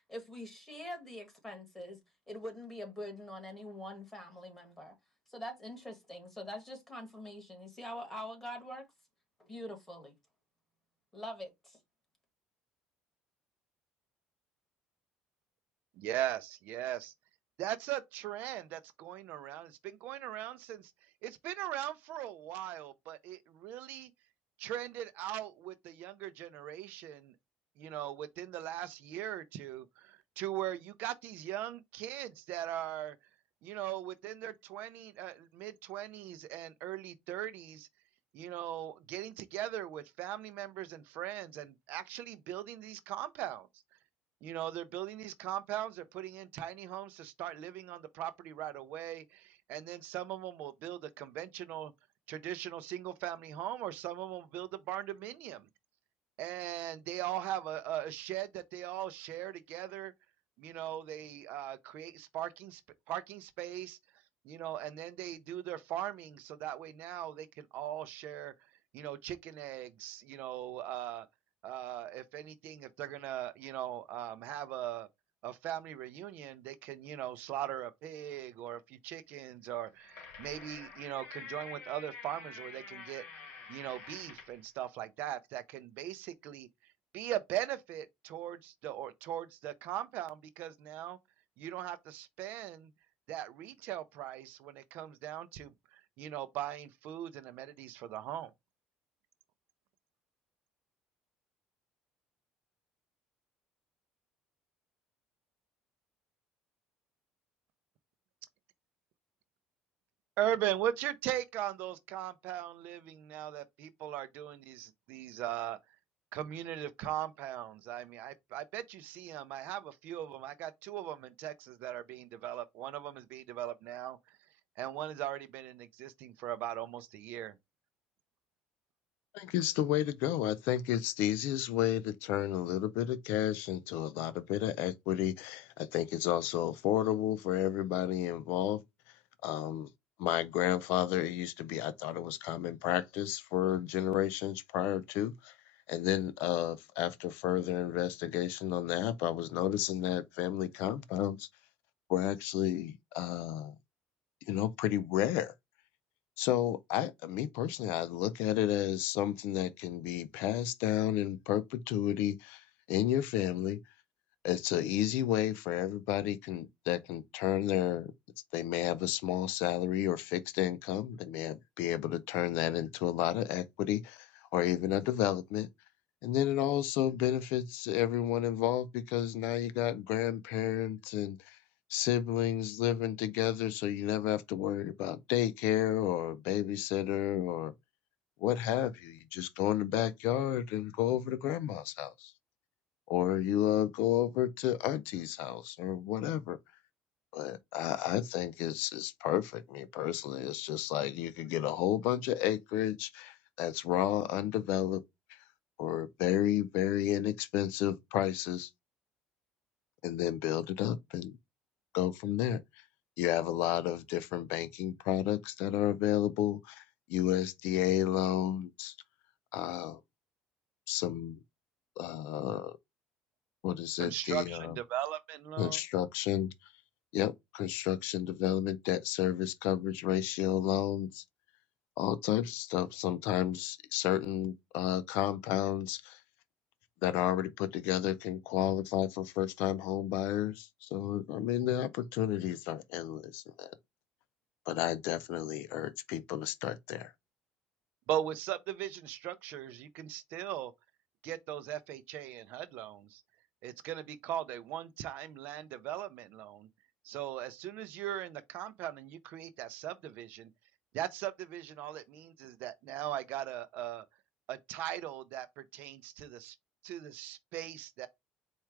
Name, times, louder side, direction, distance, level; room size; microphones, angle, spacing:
voice 1, 0.0-2.0 2.3-4.9 5.3-8.8 9.4-10.1 11.1-11.8, left 1 dB, 10° left, 1.7 m, -44 dB
voice 2, 16.0-17.1 17.6-20.9 21.2-24.1 24.6-27.3 27.8-33.2 33.6-37.9 38.3-43.7 44.4-51.9 52.3-55.7 56.4-60.1 60.6-62.8 63.1-64.0 64.4-68.5 68.9-71.3 71.6-75.1 75.4-83.2 83.7-86.7 87.1-91.2 91.6-92.9 93.3-98.5 110.4-115.8 116.3-124.2 124.8-127.5 224.0-225.8 248.1-250.7 251.2-253.2 253.6-256.7 257.0-260.5 260.9-264.0 264.5-266.6 266.8-268.1, right 12 dB, 65° right, 0.5 m, -39 dB
large creaking door, 79.7-84.6, left 5 dB, 60° left, 1.7 m, -48 dB
voice 3, 129.3-138.8 139.4-139.9 140.2-145.5 145.9-151.5 152.1-153.7 154.5-155.5 156.4-163.8 164.4-168.1 168.5-174.3 174.5-175.7 176.2-181.6 181.9-187.7 188.4-192.3 193.1-196.6 197.3-205.0 205.8-208.7 210.0-211.4 211.9-212.6 213.2-216.8 217.1-218.9 219.5-220.0 220.9-221.4 222.0-222.7 223.6-224.8 225.6-226.5 227.1-231.2 232.0-236.2 237.0-243.7 244.7-247.1, left 12 dB, 85° left, 0.4 m, -31 dB
4.5 x 2.4 x 4.5 m
cardioid pair, 160°, 3 cm